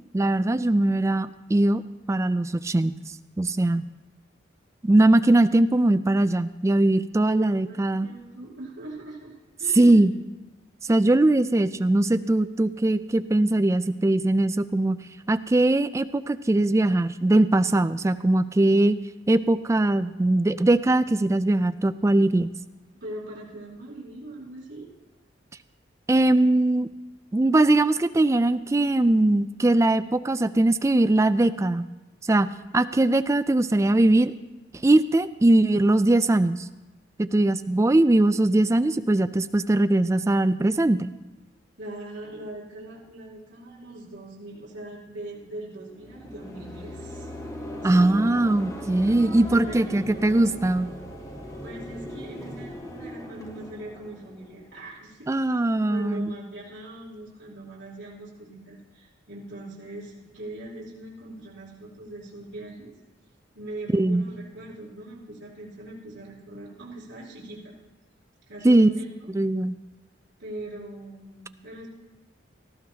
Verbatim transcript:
La verdad, yo me hubiera ido para los ochentas. O sea, una máquina del tiempo me voy para allá y a vivir toda la década. Sí. O sea, yo lo hubiese hecho. No sé tú, tú qué, qué pensarías si te dicen eso, como ¿a qué época quieres viajar del pasado? O sea, como a qué época, de- década quisieras viajar, ¿tú a cuál irías? Pero para quedar mal vivido, algo así. Em, pues digamos que te dijeran que, mm, que la época, o sea, tienes que vivir la década. O sea, ¿a qué década te gustaría vivir, irte y vivir los diez años? Que tú digas, voy, vivo esos diez años y pues ya después te regresas al presente. La, la década, la década de los dos mil, o sea, de- del dos mil al dos mil diez. Ah, ok. ¿Y por qué? ¿Qué, a qué te gusta? Pues es que en esa época era cuando más salía con mi familia. Ah, cuando Ay, más viajábamos, cuando más hacíamos cositas. Entonces, qué días de hecho me encontré las fotos de esos viajes y me dio muy buenos sí, recuerdos, ¿no? Me puse a pensar, me puse a recordar, aunque estaba chiquita, casi no sí, sí, tengo, pero igual. pero, pero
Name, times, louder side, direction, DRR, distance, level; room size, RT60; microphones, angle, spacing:
voice 1, 0.1-1.8 2.1-2.9 3.4-3.8 4.8-8.1 9.8-10.1 10.8-15.0 15.3-19.0 19.3-22.5 26.1-26.9 27.3-31.9 32.2-34.3 34.8-36.7 37.2-41.1 47.8-50.9 55.3-56.3 63.9-64.2 68.6-68.9 69.3-69.7, right 2 dB, 15° right, 12 dB, 0.3 m, -21 dB
voice 2, 7.2-10.0 23.0-24.9 41.8-47.3 47.8-48.1 49.5-50.2 51.6-62.9 63.5-67.8 68.5-69.3 70.4-71.9, right 1 dB, 70° right, -6 dB, 2.9 m, -41 dB
sound 1, 45.9-54.9, equal, 15° left, 1.2 m, -39 dB
18.0 x 14.0 x 2.9 m, 1.1 s
head